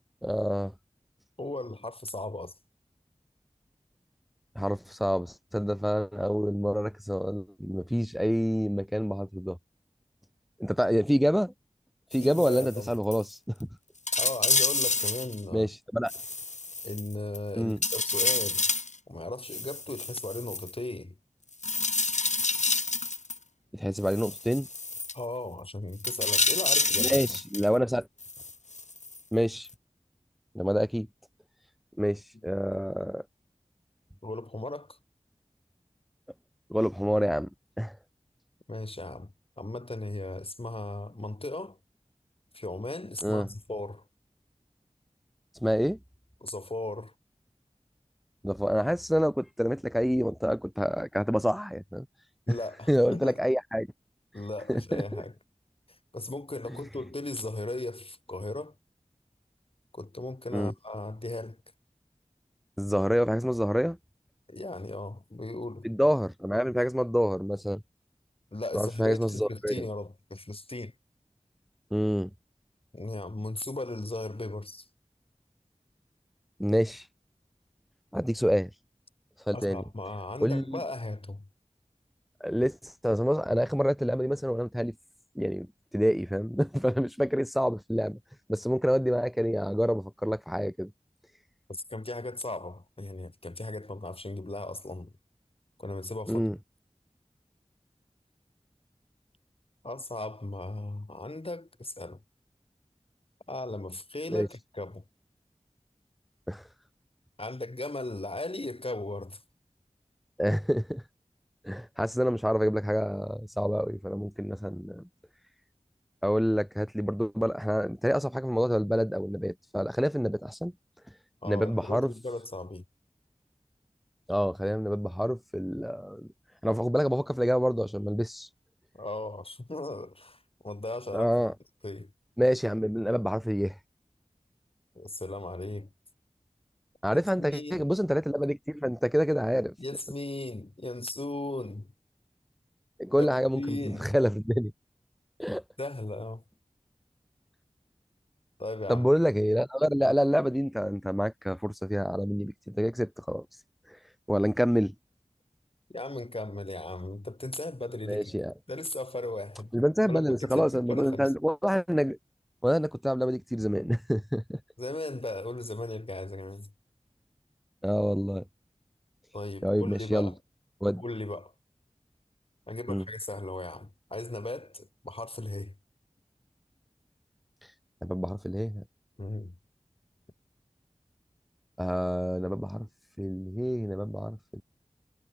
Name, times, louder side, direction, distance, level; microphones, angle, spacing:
voice 1, 0.2-0.7 4.5-9.6 10.6-11.5 12.1-13.4 15.5-16.1 17.6-17.8 23.7-24.7 27.0-28.1 29.3-29.7 30.5-31.1 32.0-33.2 36.7-37.5 37.8-37.9 43.2-43.5 45.6-46.0 48.4-52.0 52.5-52.6 52.9-53.9 54.7-55.2 60.5-60.7 62.8-64.0 65.8-67.8 68.7-69.9 71.9-72.3 76.6-77.1 78.1-78.7 79.5-79.8 80.4-80.8 82.4-84.9 85.3-85.7 85.9-88.2 88.5-90.9 96.3-96.6 104.3-104.5 106.5-106.6 110.4-111.0 111.6-115.0 116.2-120.7 121.4-122.1 124.3-126.3 126.6-128.5 131.1-131.5 132.4-133.7 137.0-139.7 143.0-144.7 145.4-145.6 148.9-153.4 153.9-154.0 154.3-154.9 158.1-158.5 159.7-162.2 162.6-164.6 167.8-168.4 169.6-170.3 170.8-171.0 172.9-173.0 178.0-178.8 181.8-182.9 183.2-184.6, equal, ahead, 1.4 m, -27 dB
voice 2, 1.4-2.5 12.2-12.9 14.2-15.7 16.8-18.6 19.1-21.2 25.1-27.2 34.2-35.0 38.7-41.8 42.5-44.0 46.4-47.1 52.5-53.4 54.3-55.3 56.1-58.7 59.9-61.6 64.5-65.9 68.5-70.9 72.9-74.9 79.5-81.4 91.7-95.1 95.8-96.4 99.8-102.2 103.5-105.0 107.4-109.4 121.4-122.8 128.9-131.5 131.8-132.1 135.0-135.9 137.1-137.8 139.8-141.9 143.2-144.1 145.8-146.4 148.6-149.1 155.9-158.4 158.7-161.3 164.8-166.7 169.3-170.4 171.0-171.5 172.7-175.7 179.2-179.5, left 2 dB, 50° left, 7.3 m, -37 dB
Coins Dropping in Glass Jar, 12.1-12.8 13.1-13.2 13.6-13.7 14.1-15.4 16.1-17.4 17.8-18.9 19.4-20.7 21.6-23.4 24.1-25.1 26.0-27.7 28.2-29.2 29.7-29.8, left 3 dB, 90° left, 1.9 m, -28 dB
wide cardioid pair, 45°, 12 cm